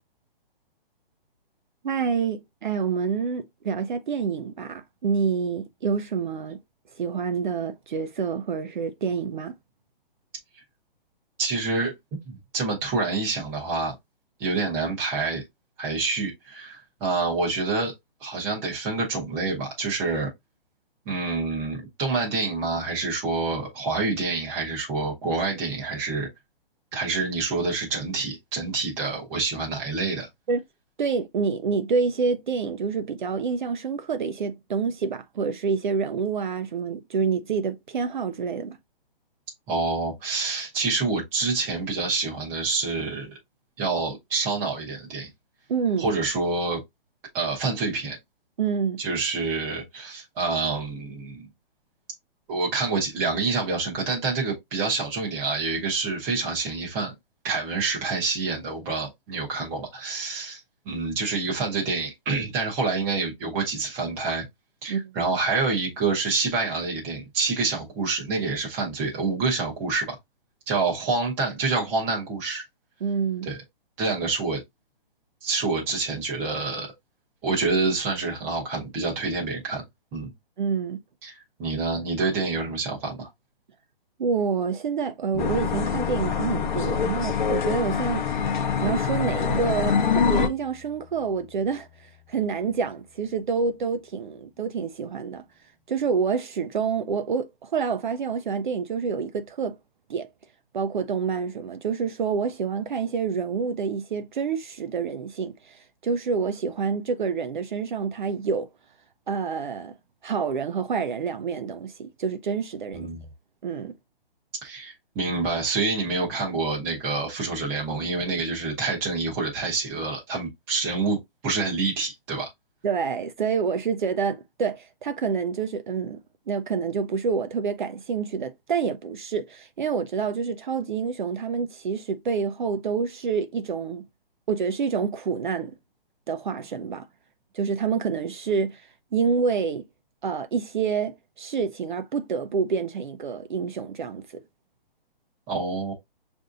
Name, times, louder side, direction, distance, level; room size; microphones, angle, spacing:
voice 1, 1.8-6.6 7.0-9.5 30.5-30.6 31.0-38.8 45.7-46.1 48.6-49.0 64.9-65.3 73.0-73.5 80.6-81.0 84.2-88.3 88.8-95.4 95.9-99.8 100.1-100.3 100.7-108.7 109.3-110.0 110.2-113.1 113.6-113.9 122.8-126.2 126.5-134.0 134.5-135.7 136.3-137.1 137.5-139.8 140.2-144.4, right 5 dB, 55° right, 0.5 m, -27 dB
voice 2, 11.4-11.9 12.3-13.9 14.4-15.4 15.8-17.9 18.2-20.3 21.1-26.3 26.9-30.3 39.7-43.4 43.8-45.3 46.0-46.8 47.3-48.2 49.0-51.5 52.5-57.1 57.4-60.6 60.9-64.4 64.8-70.2 70.7-72.6 73.5-73.6 74.0-74.6 75.4-76.9 77.4-79.8 80.1-80.3 81.2-81.3 81.6-83.3 112.9-113.2 114.6-121.2 121.4-122.5 145.5-145.9, right 3 dB, 10° right, 0.6 m, -27 dB
sound 1, 85.3-92.9 96.0-96.1, left 8 dB, 20° left, 0.9 m, -41 dB
sound 2, 85.4-90.5, left 6 dB, 55° left, 0.7 m, -25 dB
6.5 x 2.6 x 2.4 m
hypercardioid pair, 165°, 29 cm